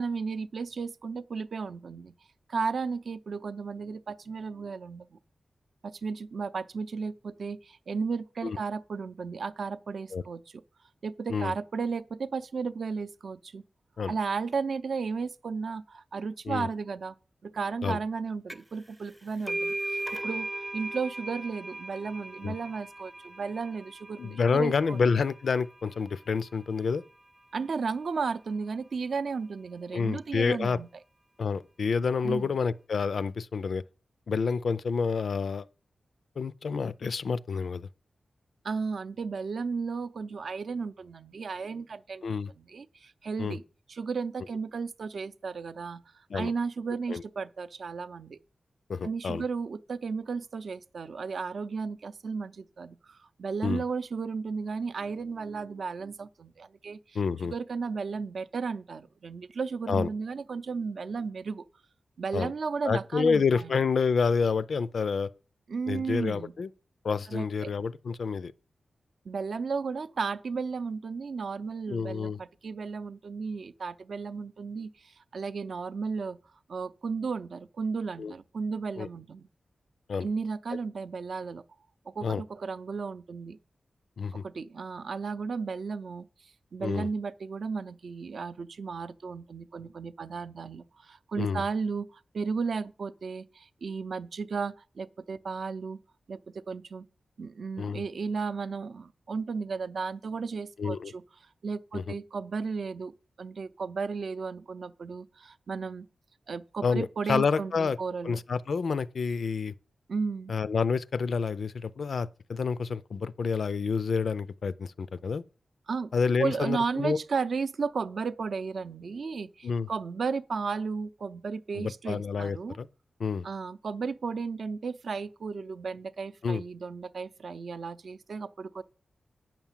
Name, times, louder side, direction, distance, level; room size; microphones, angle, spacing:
voice 1, 0.0-2.1 2.5-5.2 5.8-10.4 11.0-13.6 14.1-17.1 17.4-25.0 27.5-30.9 32.2-32.5 38.6-42.2 42.5-43.6 43.9-48.4 49.0-57.2 57.5-61.6 62.2-63.8 65.7-66.5 67.3-67.7 69.2-76.4 76.7-79.5 80.2-81.6 82.2-83.6 84.3-96.0 96.3-97.1 97.4-101.2 101.6-106.1 106.5-108.4 110.1-110.5 115.9-116.1 116.4-122.8 123.4-128.8, right 5 dB, 60° right, 0.5 m, -34 dB
sound 1, 18.5-18.8 19.1-26.4, right 1 dB, 10° right, 0.5 m, -38 dB
voice 2, 24.2-27.0 29.9-30.8 31.4-33.8 34.3-35.7 36.4-37.9 42.2-42.5 43.4-43.6 46.3-46.5 47.1-47.2 48.9-49.4 53.6-53.8 57.1-57.5 59.9-60.1 62.3-62.5 62.8-65.3 65.9-66.7 67.0-68.5 71.9-72.4 78.2-78.3 79.0-79.1 80.1-80.3 82.2-82.4 84.2-84.4 86.8-87.1 91.4-91.6 97.8-98.0 100.8-101.1 101.9-102.1 106.8-108.0 108.2-109.7 110.5-115.4 116.1-117.2 119.6-119.9 121.8-122.9 123.2-123.5 126.4-126.6, left 5 dB, 65° left, 0.4 m, -28 dB
9.0 x 5.9 x 7.3 m
wide cardioid pair, 175°, 0 cm